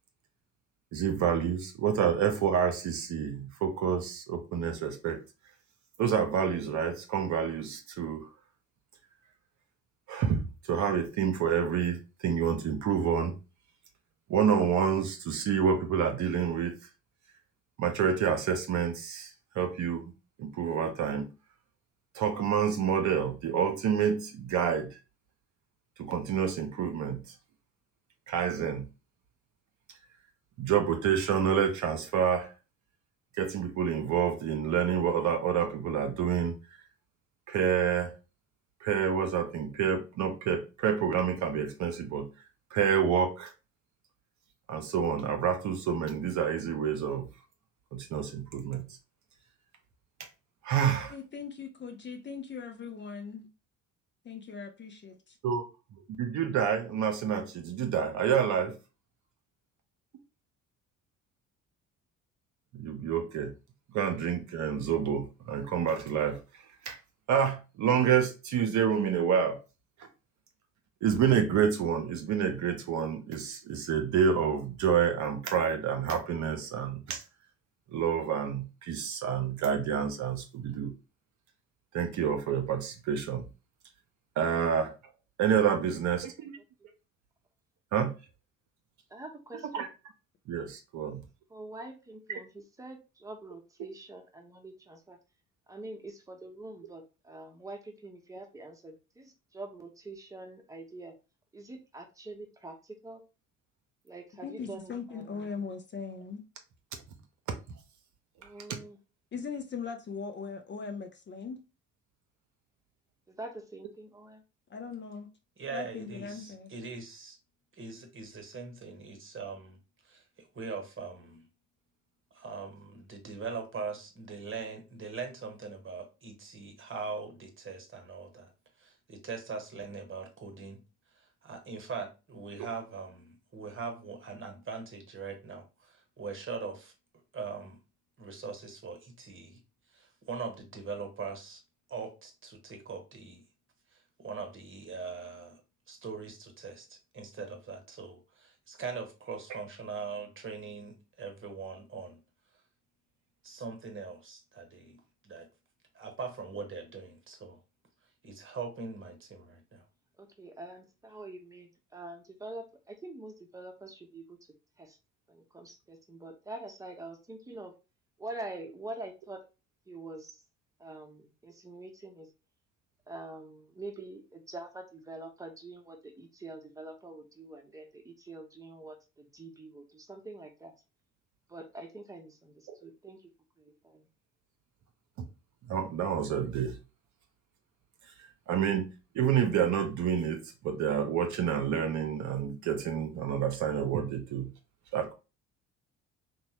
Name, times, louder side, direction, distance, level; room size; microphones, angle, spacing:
voice 1, 0.9-5.2 6.0-8.3 10.1-13.4 14.3-16.7 17.8-20.0 20.4-21.3 22.1-25.0 26.0-27.3 28.3-28.9 30.6-32.5 33.3-36.8 37.5-38.1 38.8-42.3 42.7-43.5 44.7-47.3 47.9-48.9 50.6-51.1 55.4-55.7 56.2-58.7 62.7-63.5 63.9-67.0 67.3-69.6 71.0-77.2 77.9-80.9 81.9-83.4 84.4-85.1 85.4-86.6 87.9-88.2 89.7-89.9 90.5-91.2 185.7-186.8 188.5-188.9 189.1-194.5 194.9-195.1, right 8 dB, 55° right, 0.6 m, -28 dB
voice 2, 51.1-53.5 54.2-55.4 104.4-106.4 109.3-111.6 114.7-115.3 115.7-116.7, left 5 dB, 30° left, 0.5 m, -40 dB
voice 3, 89.1-89.9 91.1-91.2 91.5-95.2 95.7-101.1 101.5-103.2 104.0-105.4 108.4-109.0 113.3-114.4 160.2-164.4 164.8-165.0 165.3-167.7 168.2-169.4 169.9-170.4 170.8-172.3 173.1-180.7 181.5-183.3 183.6-184.1, right 2 dB, 10° right, 0.8 m, -45 dB
voice 4, 115.6-117.4 117.8-119.8 120.0-121.5 122.3-128.5 128.8-130.8 131.1-136.9 137.3-137.8 138.2-139.6 139.9-141.6 141.9-143.4 143.9-145.6 145.9-152.2 153.4-155.5 155.9-157.6 158.2-159.8, right 5 dB, 35° right, 1.0 m, -41 dB
3.0 x 2.1 x 2.8 m
hypercardioid pair, 55°, 35 cm